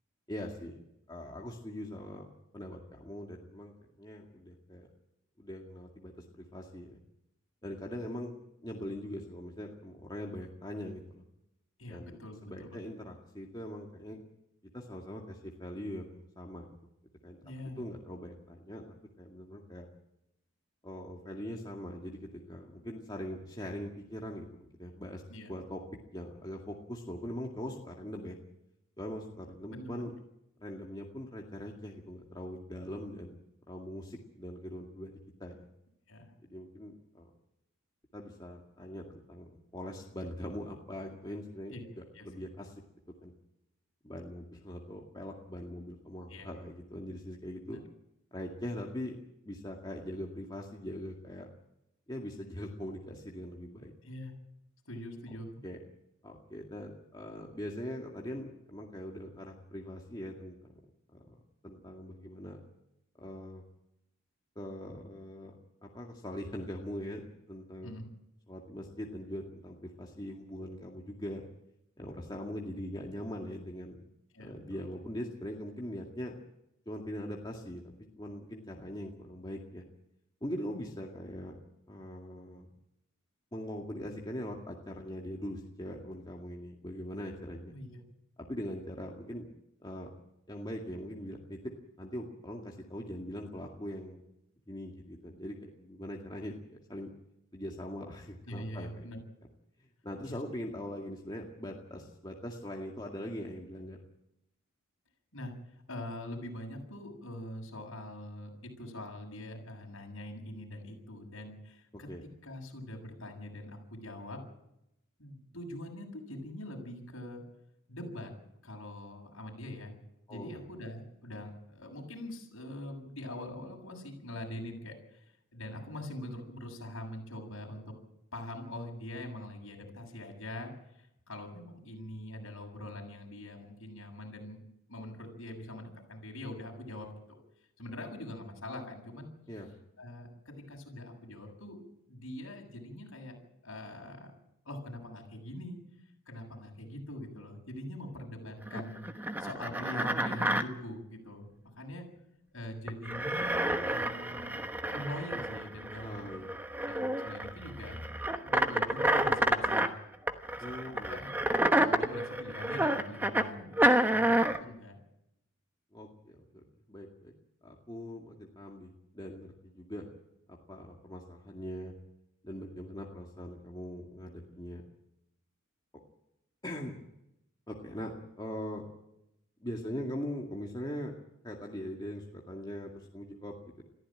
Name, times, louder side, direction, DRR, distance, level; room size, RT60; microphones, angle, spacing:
voice 1, 0.3-0.8 1.1-2.3 2.5-3.7 4.0-4.9 5.4-7.0 7.6-8.4 8.6-11.2 11.9-14.2 14.7-16.7 17.2-17.4 17.8-19.9 20.8-25.2 25.5-25.8 26.1-28.4 29.0-30.1 30.6-33.4 33.7-35.1 35.4-35.7 36.4-37.3 38.1-42.7 43.2-43.3 44.0-47.8 48.3-49.2 49.5-51.5 52.1-53.9 55.3-55.4 55.6-55.8 56.2-60.8 61.1-61.4 61.6-62.6 63.2-63.6 64.6-65.5 65.8-67.2 67.5-67.9 68.5-71.4 72.0-74.0 74.4-76.3 76.9-79.8 80.4-81.5 81.9-82.7 83.5-87.8 88.4-89.5 89.8-90.1 90.5-91.7 92.0-94.2 94.7-97.1 97.5-99.1 100.0-104.0 111.9-112.3 120.3-120.7 139.5-139.7 156.0-156.5 160.6-161.3 165.9-167.3 167.6-170.1 170.5-171.9 172.4-174.9 176.6-177.0 177.7-178.8 179.6-181.2 181.4-183.8, equal, 20° left, -1 dB, 2.2 m, -41 dB
voice 2, 11.8-12.8 17.4-17.8 25.3-25.5 29.7-30.1 36.1-36.3 41.7-41.9 42.1-42.3 46.3-46.5 47.7-47.8 54.0-54.3 54.9-55.5 67.8-68.1 74.3-74.8 87.7-88.0 98.5-99.2 100.2-100.4 105.3-105.5 105.9-112.1 112.4-114.4 115.2-117.4 117.9-118.3 118.6-119.9 120.3-125.2 125.5-127.9 128.3-130.7 131.0-134.6 134.9-137.4 137.8-139.3 140.0-141.8 142.1-143.4 143.6-144.3 144.7-145.8 146.3-151.5 151.8-152.1 152.5-156.4 156.9-157.9 158.3-159.9 160.6-161.3 161.7-163.7 164.0-165.0, left 1 dB, 70° left, 1 dB, 7.5 m, -43 dB
sound 1, 148.7-150.6 152.9-159.9 160.3-163.5 163.8-164.6, right 1 dB, 10° right, 1.1 m, -29 dB
22.0 x 15.0 x 9.0 m, 0.82 s
head